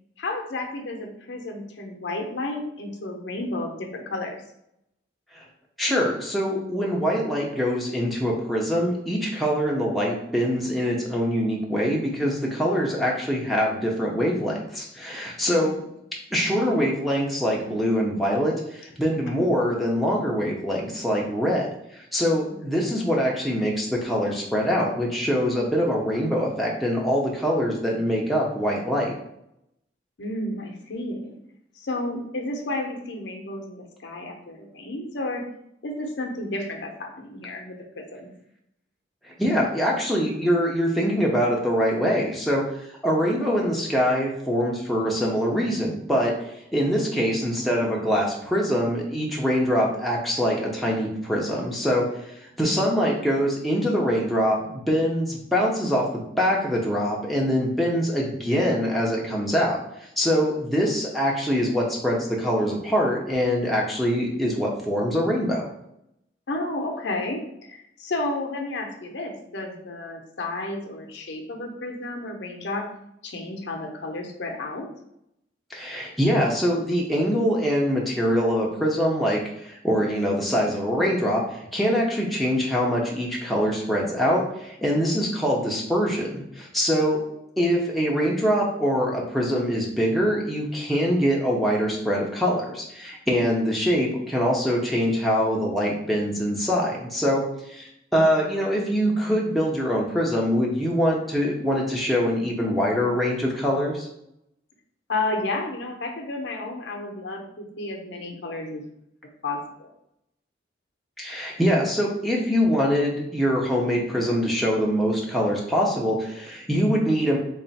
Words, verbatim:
How exactly does a prism turn white light into a rainbow of different colors? Sure. So when white light goes into a prism, each color in the light bends in its own unique way because the colors actually have different wavelengths. So shorter wavelengths like blue and violet bend more than longer wavelengths like red. So this is what actually makes the colors spread out, which shows a bit of a rainbow effect in all the colors that make up white light. Mm, I see. So, is this why we see rainbows in the sky after it rains, or is this something different that's happening here with the prisms? Yeah, y- actually, you're you're thinking about it the right way. So, a rainbow in the sky forms for a similar reason, but in this case, instead of a glass prism, each raindrop acts like a tiny prism. So, the sunlight goes into the raindrop, bends, bounces off the back of the drop, and then bends again as it comes out. So, this actually is what spreads the colors apart and actually is what forms a rainbow. Oh, okay. So, let me ask you this. Does the size or shape of a prism or raindrop change how the colors spread out? Yeah, so the angle and material of a prism, like, or, you know, the size of a raindrop, can actually change how much each color spreads out, and this is called dispersion. So if a raindrop or a prism is bigger, you can get a wider spread of colors, and the shape can also change how the light bends inside. So, uh, you know, if you could build your own prism, would you want to want it to show an even wider range of colors? Uh, yeah, you know, if I could build my own, I would love to see as many colors as, as possible. Yeah, so if you wanted your homemade prism to show the most colors possible, you would need a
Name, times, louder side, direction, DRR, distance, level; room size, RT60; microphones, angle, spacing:
voice 1, 0.2-4.4 15.5-15.8 30.2-31.3 31.8-35.4 35.8-38.3 52.7-53.1 66.5-67.4 67.7-72.9 73.2-74.9 98.1-98.4 105.1-108.8 109.4-109.9, left 2 dB, 70° left, 3 dB, 0.6 m, -32 dB
voice 2, 5.8-15.7 16.3-29.2 39.2-42.6 43.0-46.3 46.7-52.1 52.6-59.8 60.2-65.7 75.7-87.2 87.6-104.1 111.2-117.4, equal, ahead, -3 dB, 0.5 m, -24 dB
3.3 x 2.3 x 4.0 m, 0.78 s
head